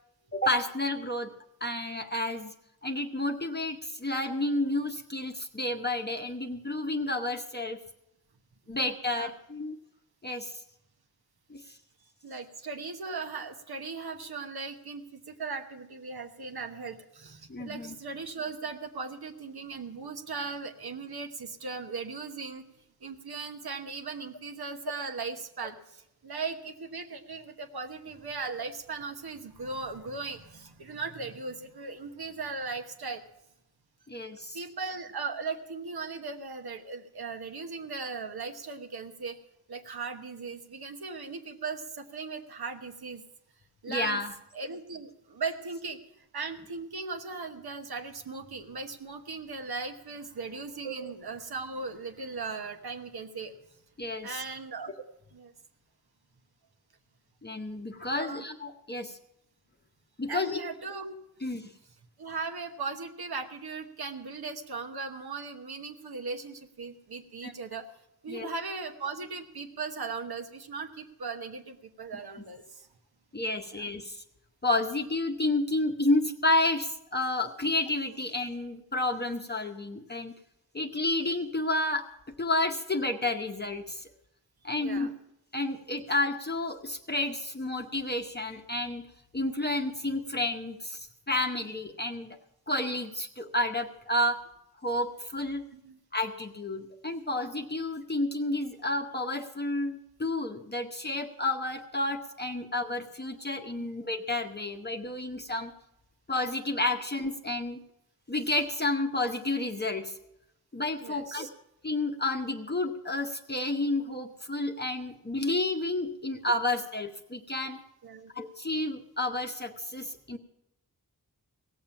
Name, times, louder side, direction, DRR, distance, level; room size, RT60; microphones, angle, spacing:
voice 1, 0.3-1.3 1.6-2.5 2.8-7.8 8.7-9.8 10.2-10.6 11.5-11.8 17.5-17.9 34.1-34.6 43.9-44.3 50.8-51.1 54.0-54.4 57.4-59.2 60.2-60.6 61.4-61.7 67.4-67.5 68.3-68.5 73.3-74.2 74.6-80.3 80.7-82.0 82.4-84.1 84.6-85.1 85.5-89.0 89.3-92.4 92.7-94.4 94.8-95.6 96.1-105.7 106.3-107.8 108.3-110.2 110.7-111.5 111.8-117.8 118.3-120.4, left 2 dB, 25° left, 3 dB, 0.8 m, -30 dB
voice 2, 12.2-22.6 23.0-33.2 34.5-39.4 39.7-43.2 43.8-44.2 44.5-53.5 54.2-54.9 55.3-55.5 58.1-58.5 60.3-61.1 61.6-61.7 62.2-67.9 68.2-72.9 73.7-73.9 84.8-85.1 95.7-96.0 103.8-103.9 111.0-111.5 118.0-118.3, right 4 dB, 85° right, 6 dB, 1.2 m, -38 dB
17.0 x 7.3 x 7.0 m, 0.86 s
wide cardioid pair, 90°, 37 cm